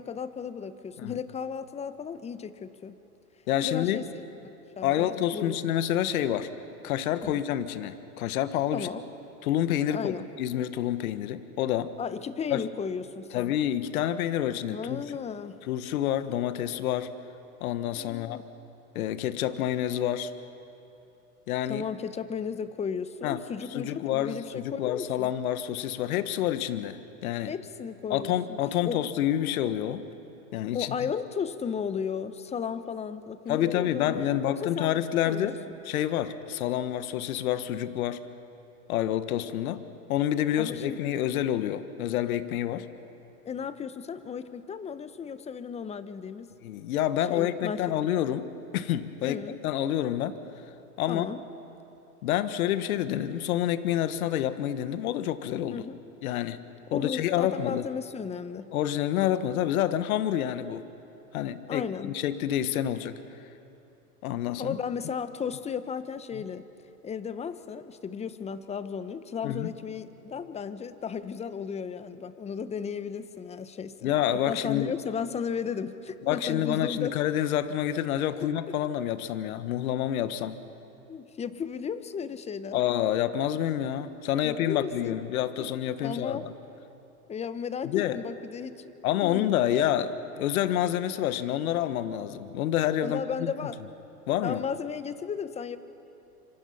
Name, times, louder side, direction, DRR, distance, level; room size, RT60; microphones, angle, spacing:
voice 1, 0.0-3.0 3.6-4.2 4.8-5.6 7.2-7.4 8.7-9.1 9.9-10.3 12.0-13.5 14.7-15.6 18.0-18.4 21.7-25.3 27.5-28.6 28.8-29.0 30.7-35.0 35.2-35.5 40.6-41.0 43.5-46.5 47.3-47.8 49.2-49.6 51.1-51.4 55.7-56.0 56.9-58.7 61.7-62.1 64.6-66.7 67.0-74.1 74.5-77.1 78.1-78.7 81.1-82.8 84.4-85.2 85.6-85.7 86.0-86.5 87.3-88.8 89.2-89.5 93.0-93.8 94.4-95.8, left 7 dB, 15° left, 13 dB, 0.8 m, -35 dB
voice 2, 3.5-4.0 4.8-6.5 6.8-8.9 9.4-11.9 12.5-12.7 13.3-15.0 15.7-17.1 17.6-18.4 18.9-20.3 21.5-21.8 23.2-23.4 23.7-27.5 28.1-30.1 30.5-30.9 33.5-35.6 35.9-38.2 38.9-42.9 46.6-48.5 48.7-50.4 51.0-51.3 52.2-55.8 56.2-56.6 56.9-57.8 58.7-60.9 61.3-63.2 64.2-64.8 69.4-69.7 74.0-74.9 76.2-80.6 82.7-86.4 87.8-88.2 89.0-93.5 94.3-94.6, left 11 dB, 65° left, 12 dB, 1.4 m, -28 dB
26.5 x 26.0 x 5.7 m, 2.8 s
hypercardioid pair, 115°, 46 cm